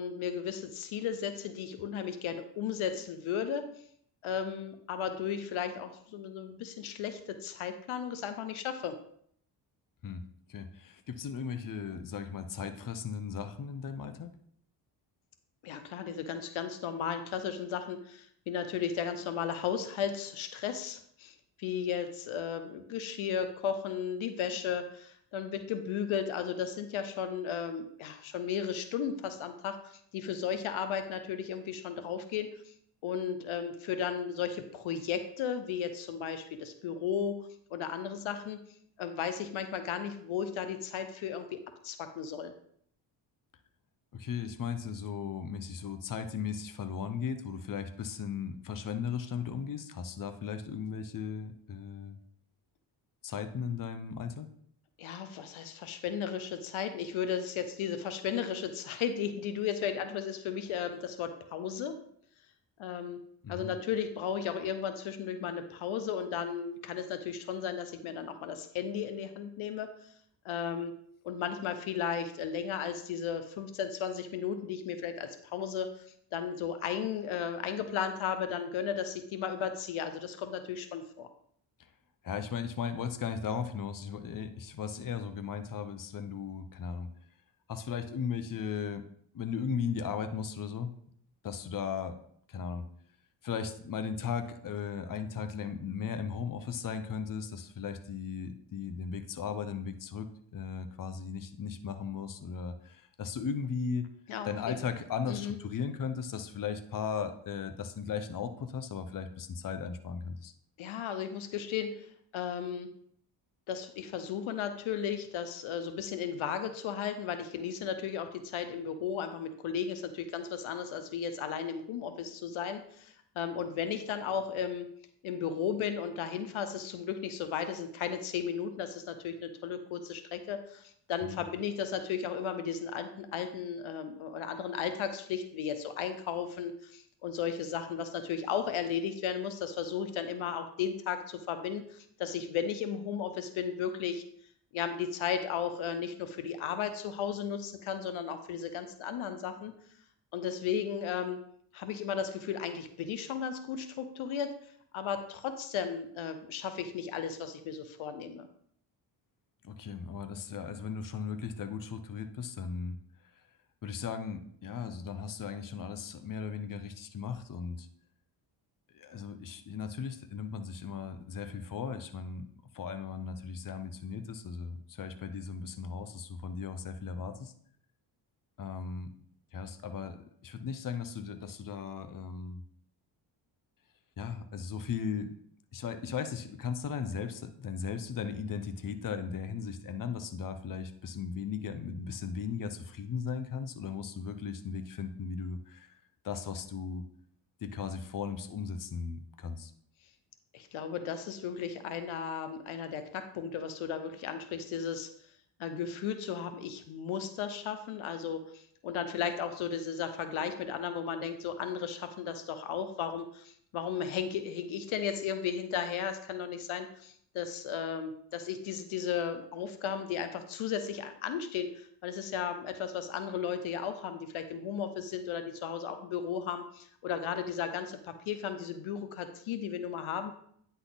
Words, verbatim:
mir gewisse Ziele setze, die ich unheimlich gerne umsetzen würde, ähm, aber durch vielleicht auch so 'ne so 'n bisschen schlechte Zeitplanung es einfach nicht schaffe. Hm, okay. Gibt's denn irgendwelche, sage ich mal, zeitfressenden Sachen in deinem Alltag? Ja klar, diese ganz ganz normalen klassischen Sachen, wie natürlich der ganz normale Haushaltsstress, wie jetzt, äh, Geschirr, Kochen, die Wäsche, dann wird gebügelt. Also, das sind ja schon, ähm, ja, schon mehrere Stunden fast am Tag, die für solche Arbeit natürlich irgendwie schon draufgehen. Und, ähm, für dann solche Projekte, wie jetzt zum Beispiel das Büro oder andere Sachen, ähm, weiß ich manchmal gar nicht, wo ich da die Zeit für irgendwie abzwacken soll. Okay, ich meinte so mäßig so Zeit, die mäßig verloren geht, wo du vielleicht bisschen verschwenderisch damit umgehst. Hast du da vielleicht irgendwelche, äh, Zeiten in deinem Alltag? Ja, was heißt verschwenderische Zeiten? Ich würde es jetzt diese verschwenderische Zeit, die die du jetzt vielleicht ansprichst, ist für mich, äh, das Wort Pause. Ähm, also, Mhm. natürlich brauche ich auch irgendwann zwischendurch mal 'ne Pause und dann kann es natürlich schon sein, dass ich mir dann auch mal das Handy in die Hand nehme, ähm, und manchmal vielleicht, äh, länger als diese fünfzehn, zwanzig Minuten, die ich mir vielleicht als Pause dann so ein äh, eingeplant habe, dann gönne, dass ich die mal überziehe. Also, das kommt natürlich schon vor. Ja, ich meine ich meine wollte jetzt gar nicht darauf hinaus. Ich woll äh, ich was eher so gemeint habe, ist, wenn du, keine Ahnung, hast vielleicht irgendwelche wenn du irgendwie in die Arbeit musst oder so, dass du da, keine Ahnung, vielleicht mal den Tag äh, einen Tag läng mehr im Homeoffice sein könntest, dass du vielleicht die die den Weg zur Arbeit, den Weg zurück, äh, quasi nicht nicht machen musst oder dass du irgendwie Ja, deinen okay. Alltag anders Mhm. strukturieren könntest, dass du vielleicht paar äh, dass du den gleichen Output hast, aber vielleicht bisschen Zeit einsparen könntest. Ja, also, ich muss gestehen, ähm, dass ich versuche natürlich, das, äh, so 'n bisschen in Waage zu halten, weil ich genieße natürlich auch die Zeit im Büro. Einfach mit Kollegen ist natürlich ganz was anderes, als wie jetzt allein im Homeoffice zu sein. Ähm, und wenn ich dann auch im im Büro bin und dahin fahre, ist es zum Glück nicht so weit, es sind keine zehn Minuten, das ist natürlich 'ne tolle kurze Strecke, dann Mhm. verbinde ich das natürlich auch immer mit diesen alten alten, ähm, oder anderen Alltagspflichten, wie jetzt so Einkaufen und solche Sachen, was natürlich auch erledigt werden muss. Das versuche ich dann immer auch den Tag zu verbinden, dass ich, wenn ich im Homeoffice bin, wirklich, ja, die Zeit auch, äh, nicht nur für die Arbeit zu Hause nutzen kann, sondern auch für diese ganzen anderen Sachen. Und deswegen, ähm, habe ich immer das Gefühl, eigentlich bin ich schon ganz gut strukturiert, aber trotzdem, ähm, schaffe ich nicht alles, was ich mir so vornehme. Okay, aber das ist ja also, wenn du schon wirklich da gut strukturiert bist, dann würde ich sagen, ja, also, dann hast du eigentlich schon alles mehr oder weniger richtig gemacht und ja, also, ich natürlich nimmt man sich immer sehr viel vor. Ich meine, vor allem, wenn man natürlich sehr ambitioniert ist, also, das höre ich bei dir so 'n bisschen raus, dass du von dir auch sehr viel erwartest. Ähm, ja, es aber ich würde nicht sagen, dass du d dass du da, ähm ja, also, so viel ich wei ich weiß nicht, kannst du dein Selbst dein Selbst deine Identität da in der Hinsicht ändern, dass du da vielleicht bisschen weniger mit 'n bisschen weniger zufrieden sein kannst? Oder musst du wirklich 'n Weg finden, wie du das, was du dir quasi vornimmst, umsetzen kannst? Ich glaube, das ist wirklich einer einer der Knackpunkte, was du da wirklich ansprichst, dieses, äh, Gefühl zu haben: „Ich muss das schaffen.“ Also und dann vielleicht auch so dieser Vergleich mit anderen, wo man denkt, so: „Andere schaffen das doch auch. Warum warum hänge hinke ich denn jetzt irgendwie hinterher? Es kann doch nicht sein, dass, ähm dass ich diese diese Aufgaben, die einfach zusätzlich a anstehen“ weil es ist ja etwas, was andere Leute ja auch haben, die vielleicht im Homeoffice sind oder die zu Hause auch 'n Büro haben oder grade dieser ganze Papierkram, diese Bürokratie, die wir nun mal haben.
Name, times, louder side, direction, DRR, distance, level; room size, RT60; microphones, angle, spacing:
voice 1, 0.0-3.7 4.2-9.0 15.6-32.7 33.0-38.6 39.0-42.5 55.0-61.9 62.8-63.2 63.5-69.9 70.4-70.9 71.2-76.1 76.3-81.3 104.3-104.8 105.3-105.6 110.8-112.1 112.3-112.9 113.7-124.9 125.2-144.2 144.7-149.7 150.3-151.4 151.7-154.5 154.9-158.5 200.5-205.1 205.6-230.3, left 8 dB, 75° left, 9 dB, 0.9 m, -35 dB
voice 2, 10.5-14.3 44.1-52.2 53.2-54.5 63.4-63.7 81.8-81.9 82.2-87.1 87.7-89.0 89.3-90.9 91.4-92.2 92.5-92.9 93.4-104.1 104.4-110.5 131.2-131.4 159.6-163.0 163.8-167.9 168.9-172.5 172.7-177.5 178.6-179.1 179.5-182.6 184.2-185.3 185.7-196.0 196.2-197.0 197.6-199.7, left 6 dB, 40° left, 9 dB, 0.8 m, -37 dB
9.5 x 4.1 x 4.0 m, 0.64 s
supercardioid pair, 65°, 49 cm